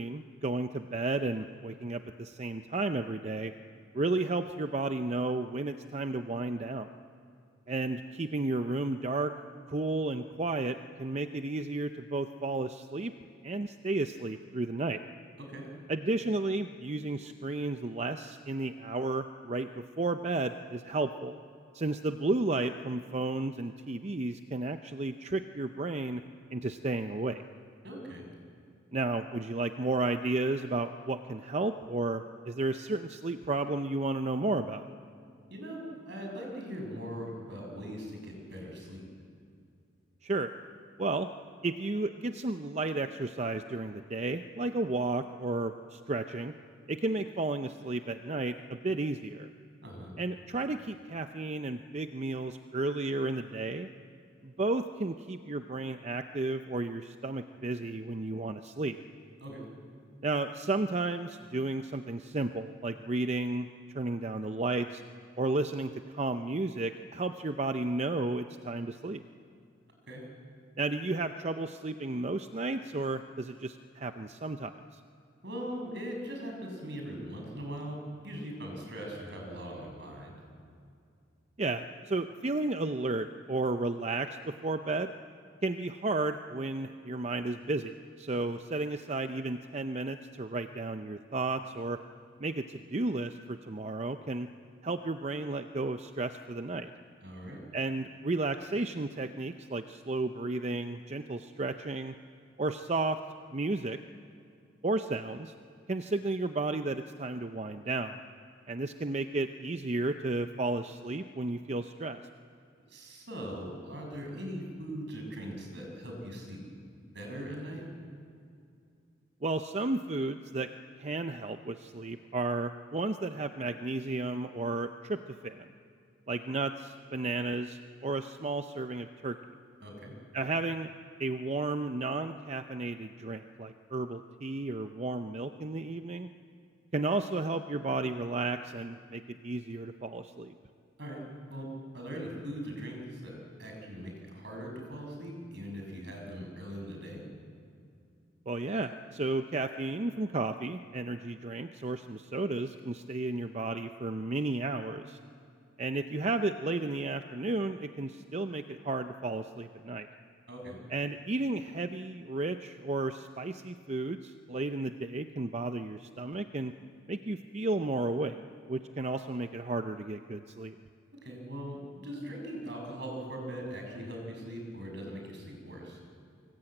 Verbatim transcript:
routine, going to bed and waking up at the same time every day really helps your body know when it's time to wind down. And keeping your room dark, cool, and quiet can make it easier to both fall asleep and stay asleep through the night. Okay. Additionally, using screens less in the hour right before bed is helpful, since the blue light from phones and T Vs can actually trick your brain into staying awake. Okay. Now, would you like more ideas about what can help, or is there a certain sleep problem you want to know more about? You know, I'd like to hear more about ways to get better sleep. Sure. Well, if you get some light exercise during the day, like a walk or stretching, it can make falling asleep at night a bit easier. Uh-huh. And try to keep caffeine and big meals earlier in the day. Both can keep your brain active or your stomach busy when you want to sleep. Okay. Now, sometimes doing something simple like reading, turning down the lights, or listening to calm music helps your body know it's time to sleep. Okay. Now, do you have trouble sleeping most nights, or does it just happen sometimes? Well, it just happens to me every once in a while, usually if I'm stressed or have a lot on my mind. Yeah, so feeling alert or relaxed before bed can be hard when your mind is busy. So, setting aside even ten minutes to write down your thoughts or make a to do list for tomorrow can help your brain let go of stress for the night. All right. And relaxation techniques like slow breathing, gentle stretching, or soft music or sounds can signal your body that it's time to wind down. And this can make it easier to fall asleep when you feel stressed. So, are there any foods or drinks that help you sleep better at night? While some foods that can help with sleep are ones that have magnesium or tryptophan, like nuts, bananas, or a small serving of turkey. Okay. Now, having a warm, non caffeinated drink like herbal tea or warm milk in the evening can also help your body relax and make it easier to fall asleep. All right. Well, are there any foods or drinks that actually make it harder to fall asleep, even if you have them early in the day? Well, yeah. So, caffeine from coffee, energy drinks, or some sodas can stay in your body for many hours. And if you have it late in the afternoon, it can still make it hard to fall asleep at night. Okay. And eating heavy, rich, or spicy foods late in the day can bother your stomach and make you feel more awake, which can also make it harder to get good sleep. Okay. Well, does drinking alcohol before bed actually help you sleep, or does it make your sleep worse?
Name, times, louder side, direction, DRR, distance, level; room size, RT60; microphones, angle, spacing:
voice 1, 0.0-3.5 3.9-6.9 7.7-9.3 9.7-13.1 13.4-15.0 15.9-21.4 21.7-26.2 26.5-27.4 28.9-34.9 40.2-40.5 41.0-41.3 41.6-46.5 46.9-49.5 50.2-53.9 54.4-59.0 60.2-63.7 63.9-65.0 65.4-69.2 70.8-75.0 81.6-85.1 85.6-92.0 92.4-94.5 94.8-96.9 97.7-102.2 102.6-103.2 103.5-104.0 104.8-105.5 105.9-108.2 108.7-112.2 119.4-120.7 121.0-125.7 126.3-129.4 130.3-130.9 131.2-136.3 136.9-140.5 148.5-155.2 155.8-160.1 160.9-166.7 167.1-168.4 168.7-170.8, right 2 dB, 35° right, 8 dB, 0.6 m, -33 dB
voice 2, 27.8-28.3 35.5-39.0 49.8-50.1 59.4-59.6 70.1-70.2 75.4-80.3 97.2-97.6 112.9-116.6 117.1-117.8 129.8-130.1 141.0-141.2 141.5-143.3 143.6-147.2 160.5-160.8 171.2-176.0, equal, 60° right, 2 dB, 6.6 m, -40 dB
24.5 x 22.5 x 8.9 m, 2.4 s
head